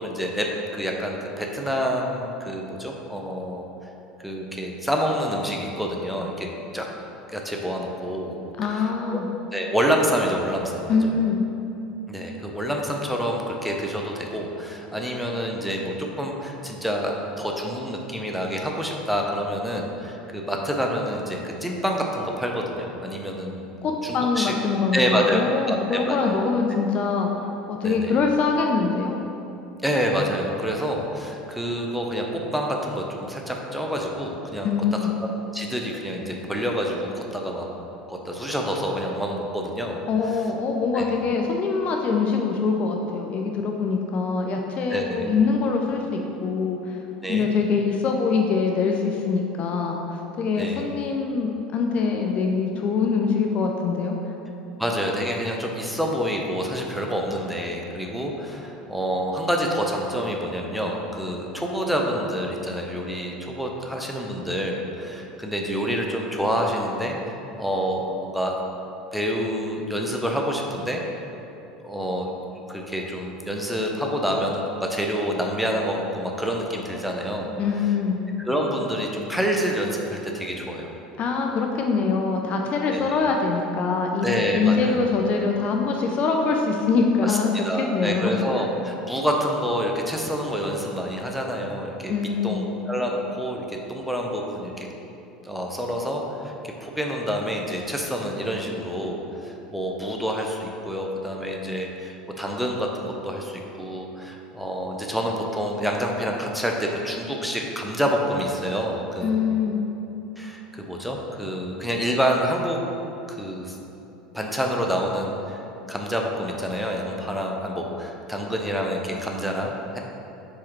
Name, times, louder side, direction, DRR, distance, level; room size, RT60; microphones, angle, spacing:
voice 1, 0.0-3.6 4.2-6.9 7.3-8.3 8.6-9.2 9.5-11.1 12.1-24.5 24.9-25.4 25.7-26.4 27.8-28.1 29.8-35.1 35.5-37.7 38.1-40.0 40.3-40.4 40.9-41.1 44.9-45.3 47.2-47.5 50.6-50.9 54.8-68.6 69.1-71.2 71.8-72.3 72.7-77.5 78.4-80.9 82.9-83.2 84.2-85.1 87.2-92.1 92.4-94.9 95.4-96.5 96.8-109.4 110.4-112.8 113.3-113.8 114.3-115.6 115.9-120.0, equal, ahead, 0 dB, 0.8 m, -27 dB
voice 2, 8.6-9.3 10.9-11.4 23.8-29.2 34.6-35.2 40.1-47.0 47.3-54.2 77.6-78.2 81.2-84.3 84.5-87.5 87.8-88.7 92.1-92.6 109.2-109.8, left 5 dB, 40° left, 2 dB, 0.5 m, -24 dB
7.0 x 4.7 x 3.1 m, 2.9 s
figure-of-eight pair, 70°, 3 cm